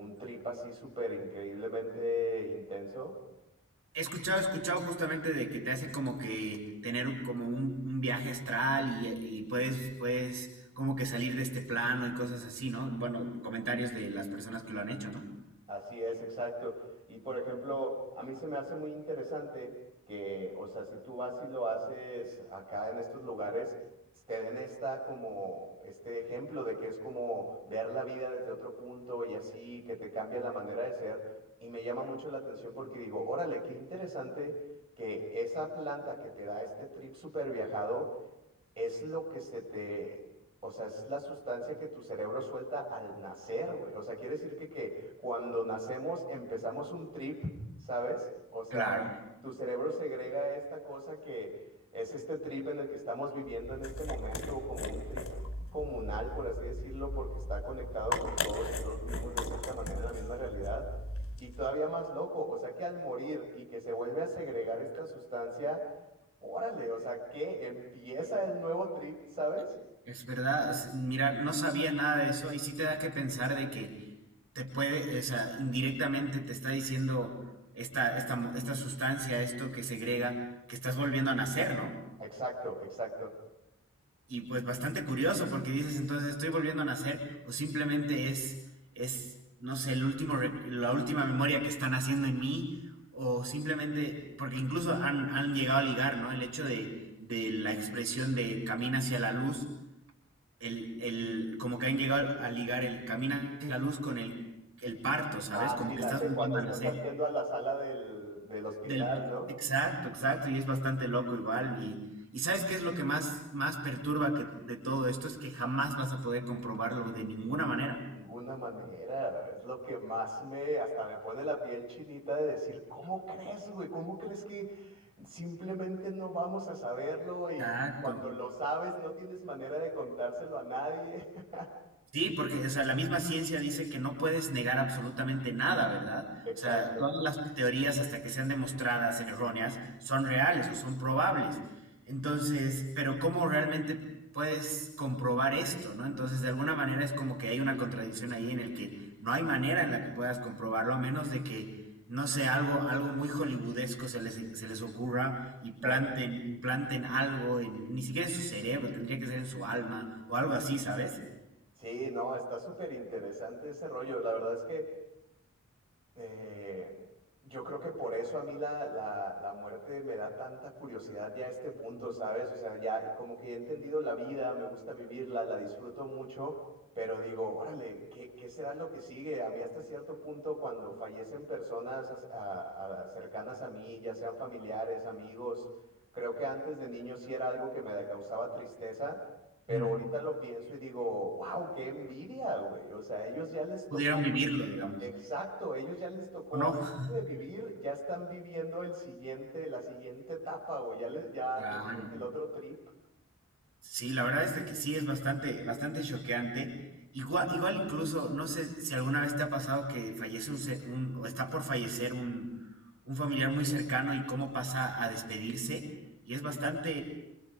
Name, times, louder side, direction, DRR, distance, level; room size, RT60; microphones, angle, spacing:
voice 1, 0.0-3.1 15.7-16.8 17.1-19.8 20.1-23.7 24.3-31.2 31.6-34.6 35.0-38.1 38.8-40.1 40.6-47.5 47.9-48.3 48.5-48.9 49.4-51.5 51.9-55.3 55.7-60.9 61.4-65.9 66.4-69.7 82.2-83.3 105.5-109.5 118.1-127.8 128.0-131.7 136.5-137.0 155.8-156.0 161.8-164.9 166.2-166.9 167.4-176.6 177.0-185.6 186.1-189.3 189.7-194.2 195.0-196.8 197.1-202.8, right 1 dB, 25° right, -2 dB, 7.2 m, -37 dB
voice 2, 3.9-10.5 10.7-15.3 48.7-49.1 70.1-74.1 74.5-77.4 77.7-80.4 80.7-82.0 84.3-88.5 88.9-89.2 89.6-92.8 93.1-99.7 100.6-104.4 104.8-106.9 108.8-109.1 109.6-112.1 112.3-118.0 127.6-128.2 132.1-141.6 142.1-144.0 144.3-151.8 152.1-161.2 172.0-172.1 189.7-189.9 193.9-195.0 196.5-197.1 201.6-202.1 203.8-206.8 207.1-212.5 213.0-215.9 216.2-217.0, right 2 dB, 80° right, 1 dB, 6.8 m, -33 dB
sound 1, 53.5-61.7, left 1 dB, 80° left, 5.6 m, -38 dB
29.0 x 28.0 x 5.3 m, 0.86 s
head